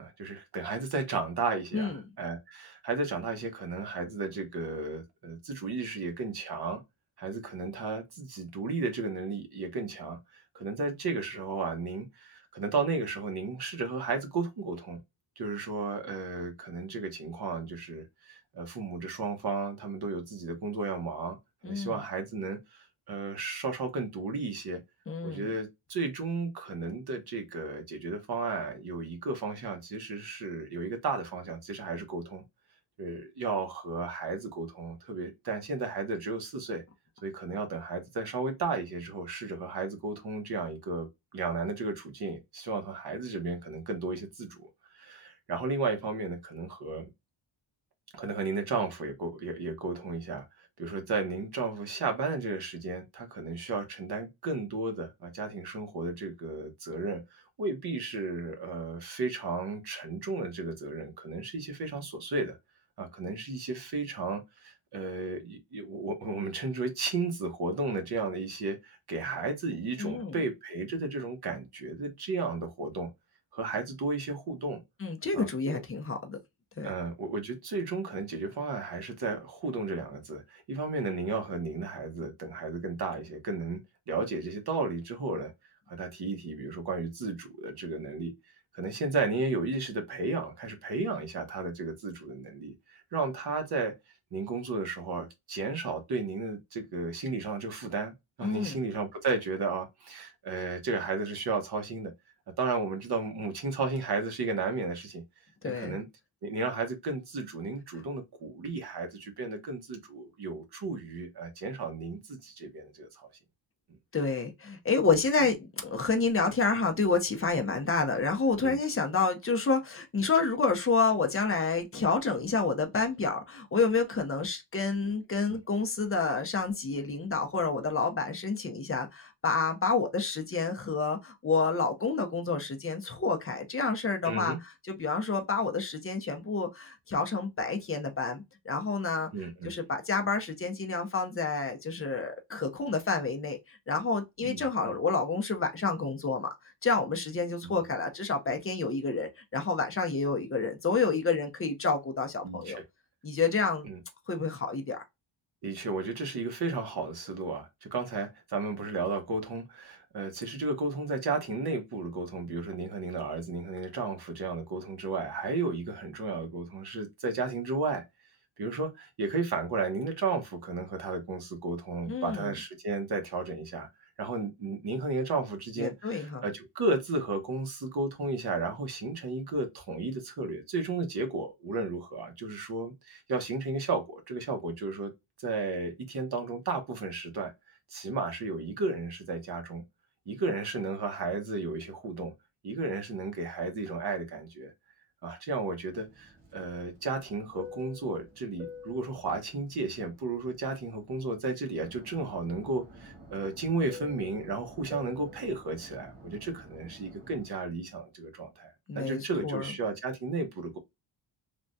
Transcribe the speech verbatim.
呃，就是等孩子再长大一些啊，嗯。呃，孩子长大一些，可能孩子的这个，呃，自主意识也更强，孩子可能他自己独立的这个能力也更强。可能在这个时候啊，您可能到那个时候您试着和孩子沟通沟通，就是说，呃，可能这个情况就是，呃，父母这双方他们都有自己的工作要忙，可能希望嗯。孩子能，呃，稍稍更独立一些。我觉嗯。得最终可能的这个解决的方案有一个方向，其实是有一个大的方向，其实还是沟通。呃，要和孩子沟通，特别但现在孩子只有四岁，所以可能要等孩子再稍微大一些之后，试着和孩子沟通这样一个两难的这个处境，希望从孩子这边可能更多一些自主。然后另外一方面呢，可能和可能和您的丈夫也沟也也沟通一下，比如说在您丈夫下班的这个时间，他可能需要承担更多的，啊，家庭生活的这个责任，未必是，呃，非常沉重的这个责任，可能是一些非常琐碎的，啊，可能是一些非常，呃，一一我我们称之为亲子活动的这样的一些给孩子以一种被嗯。陪着的这种感觉的这样的活动，和孩子多一些互动。嗯，这个啊，主意还我挺好的，对。嗯，我我觉得最终可能解决方案还是在互动这两个字。一方面呢，您要和您的孩子等孩子更大一些，更能了解这些道理之后呢，和他提一提，比如说关于自主的这个能力。可能现在您也有意识地培养开始培养一下他的这个自主的能力，让他在您工作的时候啊，减少对您的这个心理上的这个负担，让您心嗯。理上不再觉得啊，呃，这个孩子是需要操心的。呃，当然我们知道母亲操心孩子是一个难免的事情，但可对。能您您让孩子更自主，您主动地鼓励孩子去变得更自主，有助于，呃，减少您自己这边的这个操心。嗯。对，诶，我现在和您聊天儿哈，对我启发也蛮大的。然后我突然嗯。间想到，就是说，你说如果说我将来调整一下我的班表儿，我有没有可能是跟跟嗯。公司的上级领导或者我的老板申请一下，把把我的时间和我老公的工作时间错开。这样事儿的话，嗯哼。就比方说把我的时间全部调成白天的班，然后呢，嗯嗯。就是把加班儿时间尽量放在就是可控的范围内。然后因为正好嗯嗯。我老公是晚上工作嘛，这样我们时间就错开了，至少白天有一个人，然后晚上也有一个人，总有一个人可以照顾到小朋友。的确。你觉得这样嗯。会不会好一点儿？的确，我觉得这是一个非常好的思路啊。就刚才咱们不是聊到沟通，呃，其实这个沟通在家庭内部的沟通，比如说您和您的儿子，您和您的丈夫这样的沟通之外，还有一个很重要的沟通是在家庭之外。比如说也可以反过来，您的丈夫可能和他的公司沟通，把他的嗯。时间再调整一下。然后您您和您的丈夫之也间，呃，对哈。就各自和公司沟通一下，然后形成一个统一的策略。最终的结果无论如何啊，就是说要形成一个效果，这个效果就是说在一天当中大部分时段，起码是有一个人是在家中，一个人是能和孩子有一些互动，一个人是能给孩子一种爱的感觉。啊，这样我觉得，呃，家庭和工作这里如果说划清界限，不如说家庭和工作在这里啊，就正好能够，呃，泾渭分明，然后互相能够配合起来。我觉得这可能是一个更加理想的这个状态，那就没这个就错儿。需要家庭内部的沟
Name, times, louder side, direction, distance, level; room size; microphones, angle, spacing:
voice 1, 0.0-6.8 7.2-10.2 10.5-15.0 15.4-21.4 21.6-24.8 25.2-32.4 33.0-36.8 37.2-44.6 44.9-47.0 48.1-62.6 63.0-73.1 73.5-74.8 75.3-75.8 76.8-83.8 84.1-85.5 85.9-88.3 88.7-93.9 94.3-102.1 102.6-105.2 105.6-106.1 106.4-113.3 118.6-118.8 125.5-125.6 134.2-134.6 139.3-139.7 144.4-144.9 147.6-147.7 152.4-152.7 153.9-154.0 155.6-168.0 168.6-173.9 174.2-185.1 185.4-187.5 187.9-189.8 190.3-192.3 192.6-194.7 195.2-210.8, right 3 dB, 55° right, 0.9 m, -34 dB
voice 2, 21.6-21.9 25.1-25.5 70.0-70.4 75.0-76.4 76.8-76.9 98.4-98.8 105.6-106.0 114.1-134.6 134.9-139.3 139.6-146.5 146.8-152.8 153.2-153.9 154.3-155.0 172.1-172.5 175.8-176.4 208.9-209.7, left 4 dB, 30° left, 0.5 m, -29 dB
Fixed-wing aircraft airplane, 196.0-201.4 201.7-207.5, left 2 dB, 80° right, 1.3 m, -48 dB
3.4 x 2.1 x 2.5 m
wide cardioid pair, 175°, 48 cm